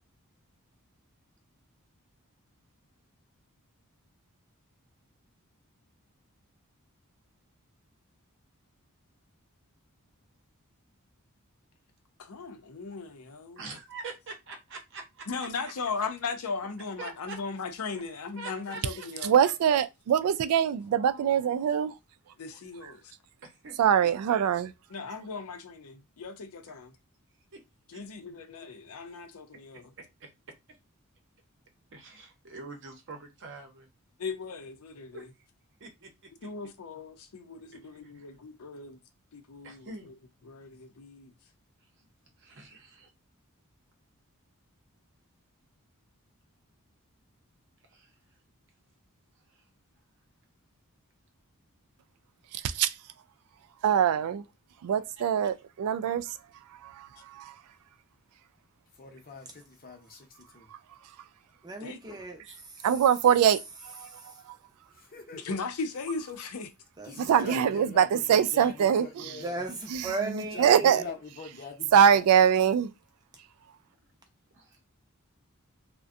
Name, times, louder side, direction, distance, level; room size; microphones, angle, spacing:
voice 1, 12.2-13.6 15.3-19.3 22.4-23.1 24.9-26.9 27.9-29.9 34.2-35.3 36.4-39.0 39.3-40.1 40.4-41.3 61.8-62.2 65.3-66.7, left 4 dB, 80° left, 0.5 m, -38 dB
voice 2, 13.6-15.5 17.0-17.4 18.4-19.1 19.4-19.5 20.9-21.6 23.4-23.9 27.5-27.6 27.9-28.0 30.0-30.3 31.9-33.9 35.1-35.3 35.8-36.1 36.4-36.5 37.8-38.2 39.6-40.1 42.4-43.1 47.9-48.1 62.4-62.5 74.5-74.8, right 3 dB, 60° right, 0.7 m, -45 dB
voice 3, 19.2-21.9 23.8-24.7 52.6-52.9 53.8-54.4 54.8-56.2 56.8-57.1 57.3-57.5 62.8-63.6 64.0-64.1 67.3-69.1 69.9-70.0 70.3-71.0 71.9-72.9, right 8 dB, 80° right, 0.3 m, -23 dB
voice 4, 59.0-60.7 64.9-65.6 67.0-69.6 70.5-72.4, left 4 dB, 45° left, 0.7 m, -44 dB
voice 5, 61.6-62.4 64.0-64.1 67.0-67.7 69.3-71.1, right 2 dB, 20° right, 0.6 m, -36 dB
2.5 x 2.1 x 2.4 m
head